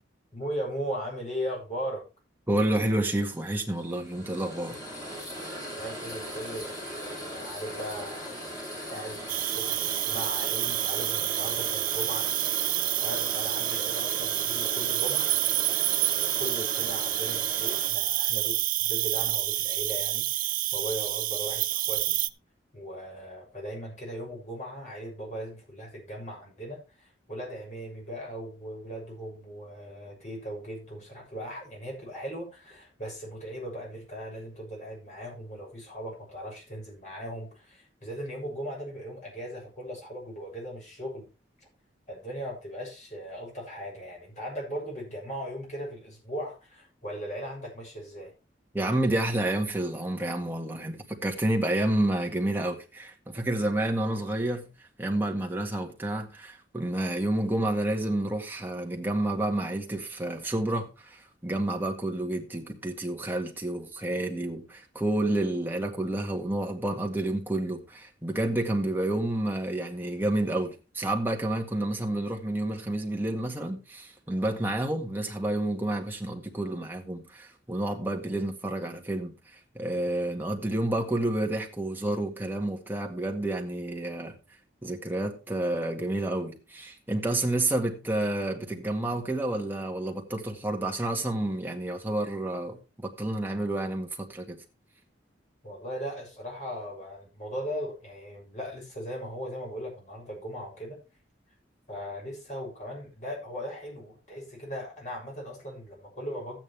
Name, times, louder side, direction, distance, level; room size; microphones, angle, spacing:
voice 1, 0.3-2.0 5.8-12.3 13.0-15.3 16.4-22.1 22.7-41.3 42.1-48.3 95.6-101.0 101.9-106.6, equal, 40° left, 6.9 m, -38 dB
voice 2, 2.5-4.8 48.7-54.7 55.0-84.4 84.8-94.6, right 1 dB, 10° right, 1.8 m, -29 dB
sound 1, 3.0-18.6, equal, 20° left, 5.5 m, -39 dB
Cricket, 9.3-22.3, right 15 dB, 45° right, 0.5 m, -28 dB
13.5 x 9.1 x 3.4 m
head